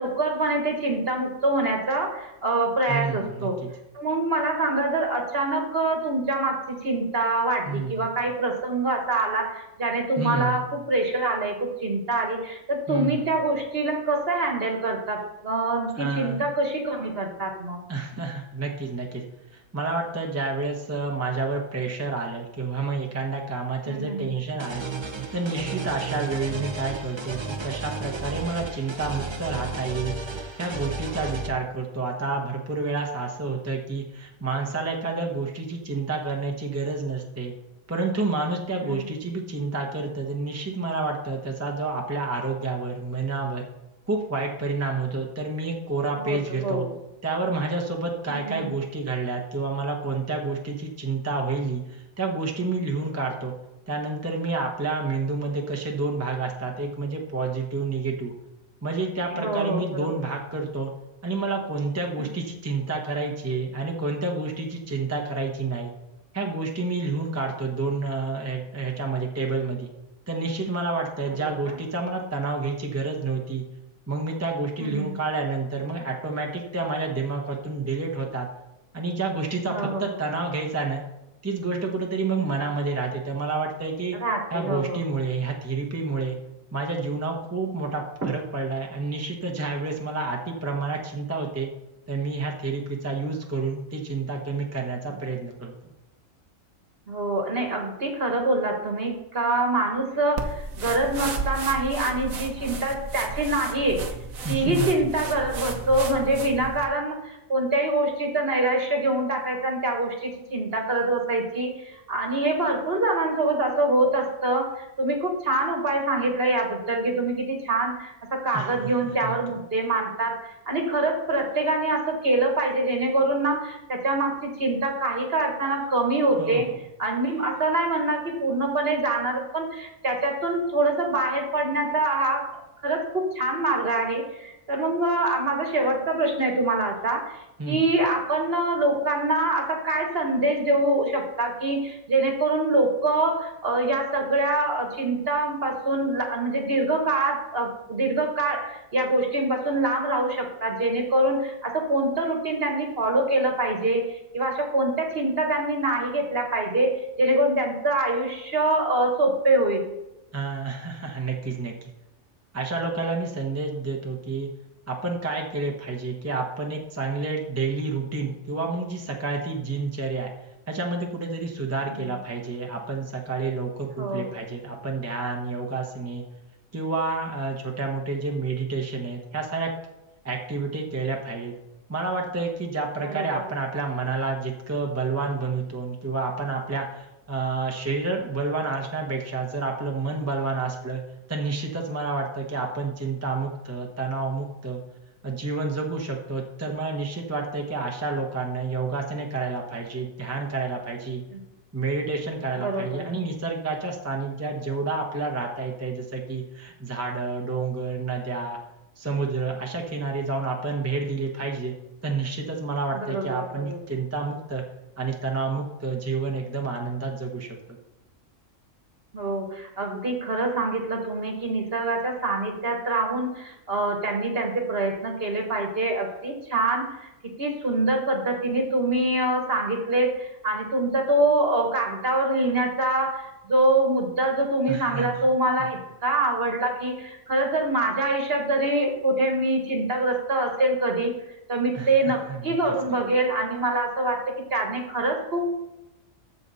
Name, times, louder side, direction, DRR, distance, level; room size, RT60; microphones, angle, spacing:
voice 1, 0.0-3.6 3.9-17.8 23.9-24.3 26.5-26.6 38.8-39.0 46.2-46.9 48.3-48.7 59.3-60.1 62.2-62.3 71.4-71.5 74.8-75.2 79.7-80.1 84.1-85.0 97.1-104.0 104.5-126.7 127.0-132.5 132.8-137.4 137.7-159.9 171.9-172.1 174.0-174.3 183.0-183.4 201.3-201.4 202.6-203.1 212.9-213.8 219.1-241.1 241.5-245.5, right 2 dB, 45° right, 3 dB, 1.7 m, -25 dB
voice 2, 2.9-3.5 7.7-8.1 10.2-10.6 12.9-13.3 15.9-16.4 17.9-19.2 19.5-24.9 25.3-37.5 37.9-43.6 44.1-46.8 47.2-53.5 53.9-58.3 58.8-60.9 61.2-65.9 66.3-69.9 70.3-73.6 74.1-78.5 78.9-81.0 81.4-84.2 84.5-86.4 86.7-91.7 92.1-95.9 104.4-104.9 118.5-118.9 119.2-119.3 126.4-126.7 137.6-137.8 160.3-161.7 162.5-164.5 164.9-170.3 170.7-176.2 176.7-179.7 180.2-181.5 181.9-191.0 191.3-194.8 195.2-201.2 201.7-208.6 209.0-211.7 212.0-214.6 215.0-217.6 234.7-235.2 241.7-241.9 242.3-242.5, right 3 dB, 10° right, 1 dB, 1.1 m, -29 dB
sound 1, 24.6-31.5, right 3 dB, 30° right, 0.6 m, -33 dB
sound 2, 100.4-106.9, right 4 dB, 85° right, 1.4 m, -34 dB
14.0 x 5.6 x 4.2 m, 0.96 s
omnidirectional pair, 1.4 m